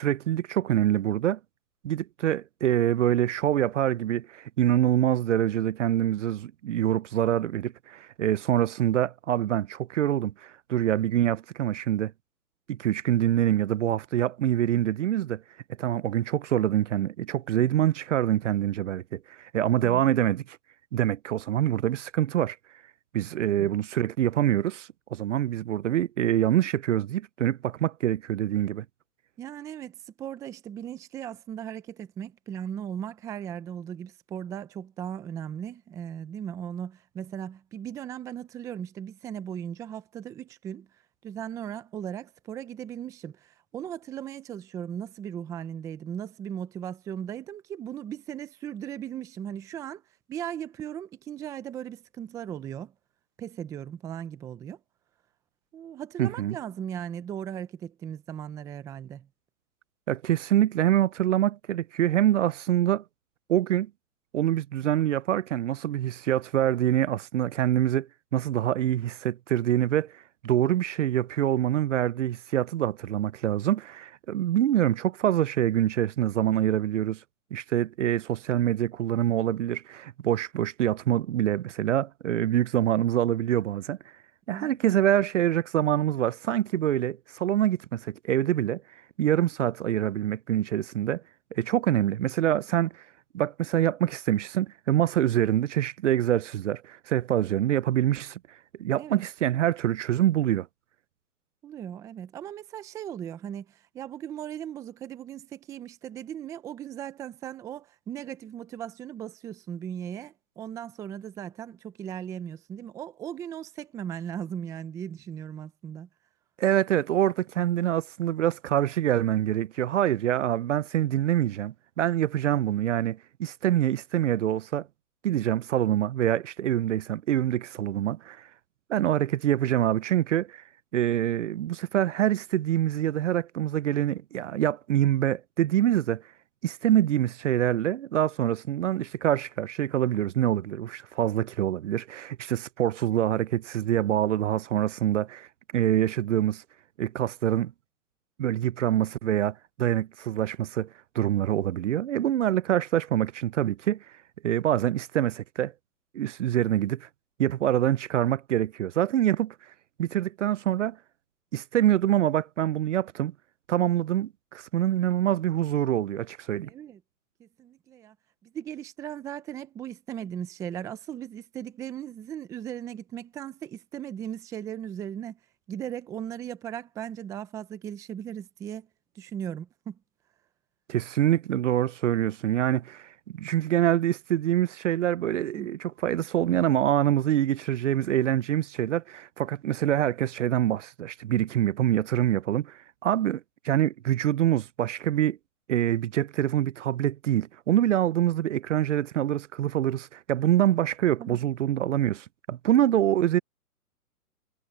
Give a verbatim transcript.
tracking'lik çok önemli burada. Gidip de e, böyle şov yapar gibi inanılmaz derecede kendimizi z- yorup zarar verip e, sonrasında abi ben çok yoruldum. Dur ya bir gün yaptık ama şimdi iki üç gün dinleneyim ya da bu hafta yapmayı vereyim dediğimizde e tamam o gün çok zorladın kendini. E, çok güzel idman çıkardın kendince belki. E, ama devam edemedik. Demek ki o zaman burada bir sıkıntı var. Biz e, bunu sürekli yapamıyoruz. O zaman biz burada bir e, yanlış yapıyoruz deyip dönüp bakmak gerekiyor dediğin gibi. Yani evet, sporda işte bilinçli aslında hareket etmek, planlı olmak her yerde olduğu gibi sporda çok daha önemli, eee, değil mi? Onu mesela bir, bir dönem ben hatırlıyorum, işte bir sene boyunca haftada üç gün düzenli ora- olarak spora gidebilmişim. Onu hatırlamaya çalışıyorum, nasıl bir ruh halindeydim, nasıl bir motivasyondaydım ki bunu bir sene sürdürebilmişim. Hani şu an bir ay yapıyorum, ikinci ayda böyle bir sıkıntılar oluyor, pes ediyorum falan gibi oluyor. Hı Hatırlamak hı. lazım yani doğru hareket ettiğimiz zamanları herhalde. Ya kesinlikle hem hatırlamak gerekiyor hem de aslında o gün onu biz düzenli yaparken nasıl bir hissiyat verdiğini, aslında kendimizi nasıl daha iyi hissettirdiğini ve doğru bir şey yapıyor olmanın verdiği hissiyatı da hatırlamak lazım. E, Bilmiyorum, çok fazla şeye gün içerisinde zaman ayırabiliyoruz. İşte e, sosyal medya kullanımı olabilir. Boş boş yatma bile mesela e, büyük zamanımızı alabiliyor bazen. Ya Evet. herkese ve her şeye ayıracak zamanımız var. Sanki böyle salona gitmesek evde bile bir yarım saat ayırabilmek gün içerisinde e, çok önemli. Mesela sen bak mesela yapmak istemişsin ve masa üzerinde çeşitli egzersizler, sehpa üzerinde yapabilmişsin. Yapmak Evet. isteyen her türlü çözüm buluyor. Oluyor, evet, ama mesela şey oluyor, hani ya bugün moralim bozuk, hadi bugün sekeyim işte dedin mi, o gün zaten sen o negatif motivasyonu basıyorsun bünyeye, ondan sonra da zaten çok ilerleyemiyorsun, değil mi? O, o gün o sekmemen lazım yani diye düşünüyorum aslında. Evet, evet, orada kendine aslında biraz karşı gelmen gerekiyor. Hayır ya abi, ben seni dinlemeyeceğim. Ben yapacağım bunu. Yani istemeye istemeye de olsa gideceğim salonuma veya işte evimdeysem evimdeki salonuma. Ben o hareketi yapacağım abi. Çünkü e, bu sefer her istediğimizi ya da her aklımıza geleni ya yapmayayım be dediğimizde istemediğimiz şeylerle daha sonrasından işte karşı karşıya kalabiliyoruz. Ne olabilir? Bu işte fazla kilo olabilir. İşte sporsuzluğa, hareketsizliğe bağlı daha sonrasında e, yaşadığımız e, kasların böyle yıpranması veya dayanıksızlaşması durumları olabiliyor. E bunlarla karşılaşmamak için tabii ki e, bazen istemesek de üst üzerine gidip yapıp aradan çıkarmak gerekiyor. Zaten yapıp bitirdikten sonra istemiyordum ama bak ben bunu yaptım, tamamladım kısmının inanılmaz bir huzuru oluyor, açık söyleyeyim. Evet, kesinlikle ya. Bizi geliştiren zaten hep bu istemediğimiz şeyler. Asıl biz istediklerimizin üzerine gitmektense istemediğimiz şeylerin üzerine giderek onları yaparak bence daha fazla gelişebiliriz diye düşünüyorum. Kesinlikle doğru söylüyorsun. Yani çünkü genelde istediğimiz şeyler böyle e, çok faydası olmayan ama anımızı iyi geçireceğimiz, eğleneceğimiz şeyler. Fakat mesela herkes şeyden bahseder. İşte birikim yapalım, yatırım yapalım. Abi yani vücudumuz başka bir e, bir cep telefonu, bir tablet değil. Onu bile aldığımızda bir ekran jelatini alırız, kılıf alırız. Ya bundan başka yok. Bozulduğunda alamıyorsun. Ya buna da o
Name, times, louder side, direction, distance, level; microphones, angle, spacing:
voice 1, 0.0-1.4 1.8-12.1 12.7-15.4 15.8-20.6 20.9-22.6 23.1-28.8 56.2-56.6 60.1-63.0 63.5-63.9 64.3-77.2 77.5-84.0 84.5-88.8 89.2-91.2 91.5-93.0 93.3-98.4 98.8-100.7 116.6-124.9 125.2-128.5 128.9-130.6 130.9-136.2 136.6-145.5 145.7-146.6 147.0-147.7 148.4-150.9 151.1-154.0 154.4-155.7 156.1-157.1 157.4-159.5 160.0-161.0 161.5-163.3 163.7-166.7 180.9-183.1 183.4-195.4 195.7-203.4, right 12 dB, 50° right, 0.7 m, -25 dB
voice 2, 29.4-40.9 41.2-50.0 50.3-52.9 53.4-54.8 55.7-59.3 84.5-84.7 99.0-99.2 101.6-116.1 166.6-167.0 167.4-168.1 168.4-175.4 175.7-178.9 179.1-180.0 185.5-185.7 201.2-201.4, right 9 dB, 5° right, 0.6 m, -37 dB
hypercardioid pair, 140°, 46 cm